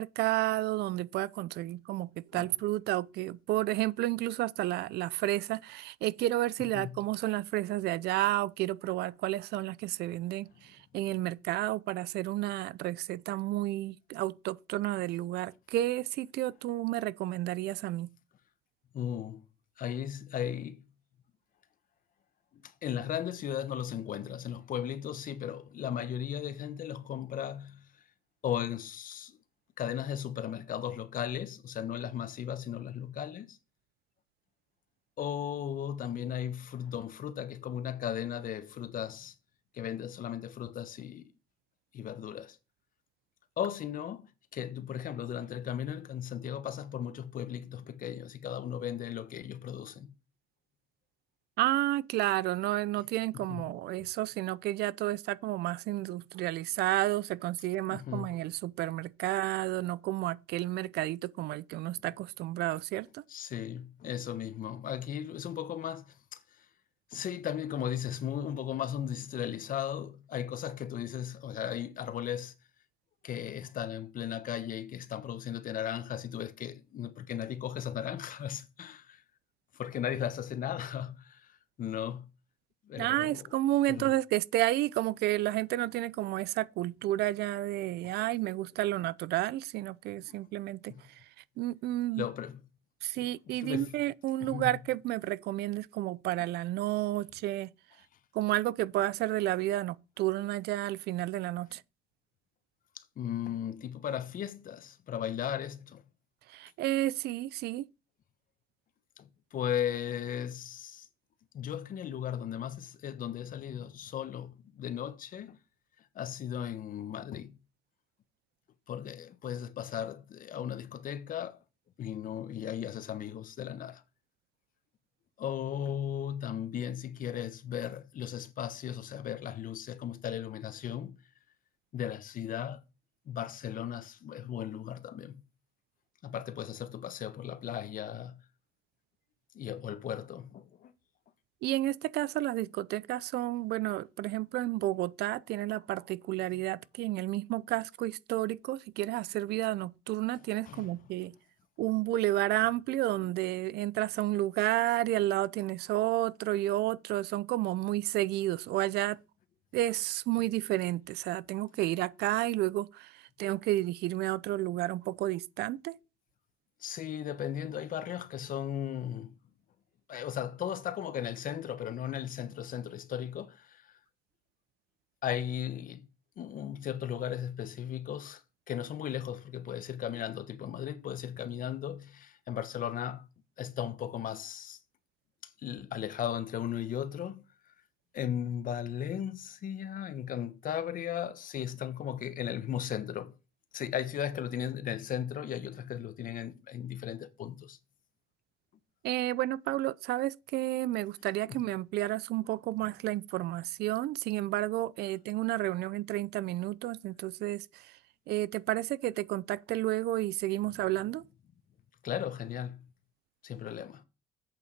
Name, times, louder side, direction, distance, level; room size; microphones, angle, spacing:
voice 1, 0.0-18.1 51.6-63.2 83.0-90.9 91.6-92.3 93.0-97.7 98.3-101.8 106.5-107.8 141.6-151.3 151.8-159.2 159.7-166.0 199.0-207.9 208.3-211.2, right 16 dB, 75° right, 0.5 m, -31 dB
voice 2, 18.9-19.5 19.8-20.9 22.5-27.9 28.4-29.4 29.8-33.6 35.2-39.3 39.7-41.3 41.9-42.6 43.6-50.2 53.5-53.6 54.0-54.1 57.9-58.3 63.3-66.6 67.1-72.5 73.2-79.2 79.7-82.3 82.9-83.5 83.9-84.1 88.0-88.1 90.3-90.4 90.9-91.0 92.2-92.6 93.2-93.3 93.6-94.0 94.4-94.7 102.9-106.0 109.2-111.1 111.5-115.6 116.1-117.6 118.9-121.6 122.0-124.0 125.4-131.2 131.9-132.8 133.3-135.4 136.2-138.4 139.5-140.9 150.7-150.9 166.8-169.4 170.1-174.0 175.2-176.1 176.4-183.3 183.6-184.8 185.4-187.4 188.1-193.3 193.7-197.8 201.5-201.6 212.0-212.9 213.4-214.0, left 10 dB, 55° left, 1.2 m, -36 dB
8.3 x 7.0 x 5.1 m
cardioid pair, 110°, 17 cm